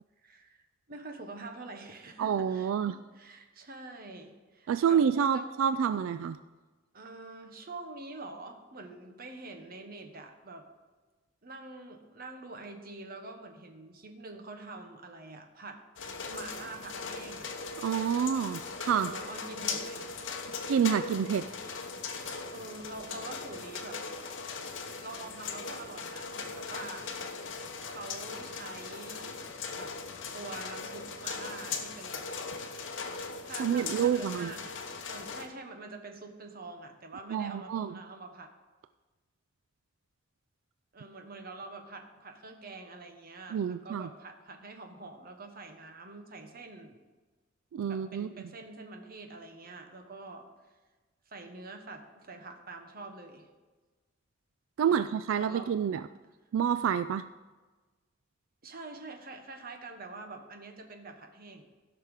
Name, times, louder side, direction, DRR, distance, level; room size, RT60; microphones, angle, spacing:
voice 1, 0.2-5.0 5.3-5.5 6.9-10.7 11.4-15.8 16.3-17.5 19.0-20.1 22.5-24.0 25.0-27.1 27.9-29.4 29.7-29.9 30.3-32.2 33.4-34.8 35.1-38.5 40.9-47.0 47.9-50.5 51.3-53.5 54.9-55.1 55.4-55.7 58.6-61.7, right 3 dB, 50° right, 5 dB, 1.2 m, -45 dB
voice 2, 2.2-3.0 4.7-6.4 17.8-19.1 20.7-21.5 33.6-34.5 37.3-38.0 43.5-44.1 47.7-48.3 54.8-56.0 56.5-57.2, right 8 dB, 90° right, 12 dB, 0.3 m, -28 dB
sound 1, 16.0-35.5, left 4 dB, 70° left, 1.0 m, -39 dB
15.5 x 5.9 x 4.9 m, 1.3 s
head